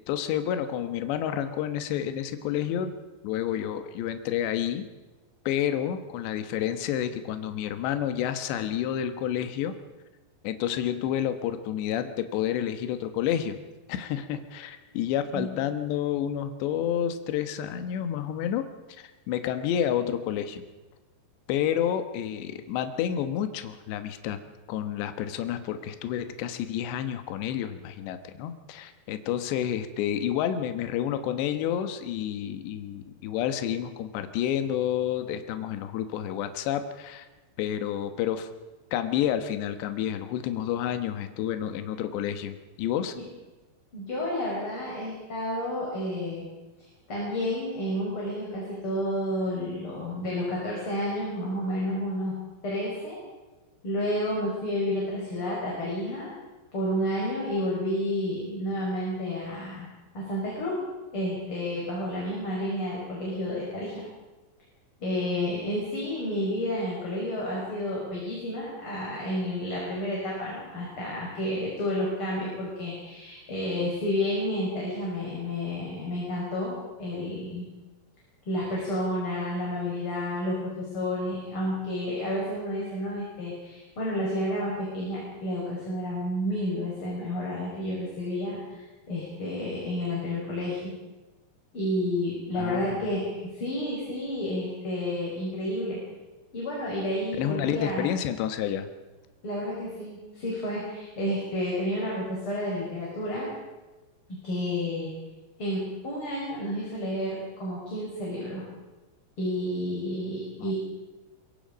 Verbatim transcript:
Entonces, bueno, como mi hermano arrancó en ese, en ese colegio, luego yo, yo entré ahí, pero con la diferencia de que cuando mi hermano ya salió del colegio, entonces yo tuve la oportunidad de poder elegir otro colegio. Y ya faltando unos dos, tres años más o menos, me cambié a otro colegio. Pero eh, mantengo mucho la amistad con las personas porque estuve casi diez años con ellos, imagínate, ¿no? Entonces, este, igual me, me reúno con ellos y, y igual seguimos compartiendo, estamos en los grupos de WhatsApp, pero, pero cambié al final, cambié. En los últimos dos años estuve en, o- en otro colegio. ¿Y vos? Sí. Yo, la verdad, he estado eh, también en un colegio casi todos los, de los catorce años, más o menos unos trece. Luego me fui a vivir a otra ciudad, a Tarija, por un año y volví nuevamente a, a Santa Cruz, este, bajo la misma línea del colegio de Tarija. Eh, en sí, mi vida en el colegio ha sido bellísima, ah, en la primera etapa, ¿no? Hasta que tuve los cambios, porque eh, si bien en Tarija me, me, me encantó el- las personas, la amabilidad, los profesores, aunque a veces uno dice, no, este, bueno, la ciudad era más pequeña, la educación era mil veces mejor a la que yo recibía este, en el anterior colegio. Y la verdad es Ah, que sí, sí, este, increíble. Y bueno, y de ahí tenés una volví linda a, experiencia entonces allá. la verdad que sí, sí fue, este, tenía una profesora de literatura que en un año nos hizo leer como quince libros. Y,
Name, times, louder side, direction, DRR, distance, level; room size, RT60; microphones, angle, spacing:
voice 1, 0.1-3.0 3.2-4.9 5.5-9.8 10.4-13.6 13.9-18.7 19.3-20.6 21.5-24.4 24.7-37.3 37.6-38.5 38.9-43.2 92.6-93.0 97.4-98.9 110.6-110.7, left 10 dB, 80° left, 9 dB, 3.4 m, -29 dB
voice 2, 43.9-46.4 47.1-52.3 52.6-53.2 53.8-56.3 56.7-59.9 60.1-60.8 61.1-64.0 65.0-77.6 78.5-90.9 91.7-96.0 96.5-98.1 99.4-103.5 104.4-105.1 105.6-108.6 109.4-110.7, left 1 dB, 30° left, -4 dB, 6.0 m, -30 dB
26.0 x 22.5 x 5.2 m, 1.2 s
omnidirectional pair, 5.1 m